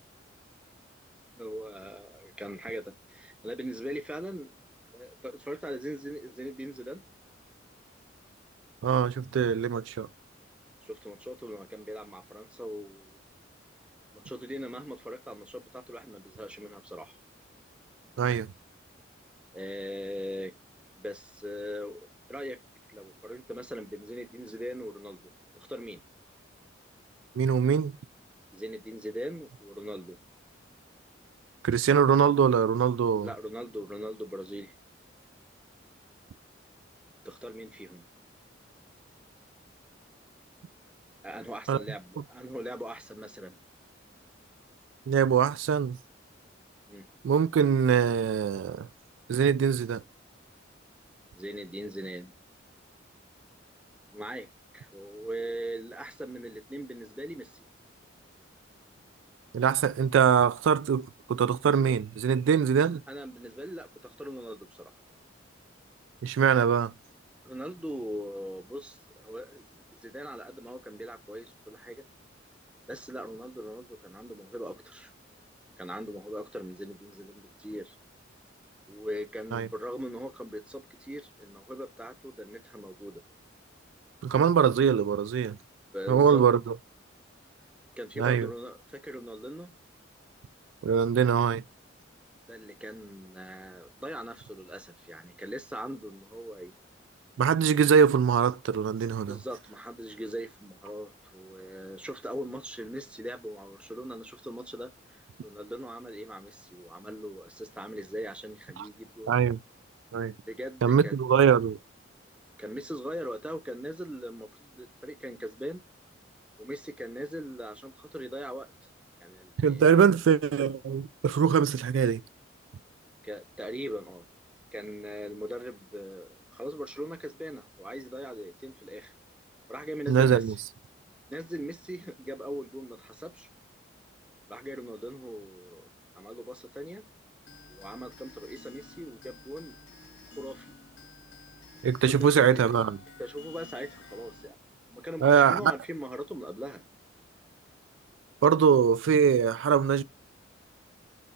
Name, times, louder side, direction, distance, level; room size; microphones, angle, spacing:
voice 1, 1.4-4.5 4.9-7.0 10.8-13.2 14.1-17.2 19.5-20.5 21.0-22.0 22.3-22.6 22.9-26.0 28.5-30.2 33.2-34.7 37.2-38.1 41.2-43.6 46.9-47.1 51.3-52.3 54.1-54.5 54.7-57.6 63.1-64.9 67.4-72.0 72.9-75.1 75.8-77.9 78.9-83.2 85.9-86.4 88.0-89.7 92.5-96.7 99.3-109.3 110.4-111.1 112.6-115.8 116.6-118.9 119.2-120.0 123.2-124.2 124.7-129.1 129.7-130.6 131.3-133.5 134.5-135.9 136.1-137.0 137.7-139.8 140.3-140.7 142.1-142.6 143.2-144.6 144.9-146.9, equal, 5° right, 0.7 m, -40 dB
voice 2, 8.8-10.1 18.2-18.5 27.4-28.0 31.6-33.3 41.7-41.8 45.1-46.0 47.2-48.9 49.3-50.0 59.5-63.0 66.2-66.9 79.5-79.7 84.2-85.6 86.1-86.7 88.2-88.5 90.8-91.6 97.4-99.4 109.3-109.6 110.1-110.3 110.8-111.8 119.6-122.2 130.1-130.5 141.8-143.0 145.2-145.7 148.4-150.0, right 7 dB, 80° right, 0.3 m, -23 dB
Unknown Angel, 137.5-144.5, left 3 dB, 70° left, 1.4 m, -52 dB
6.2 x 3.5 x 5.5 m
head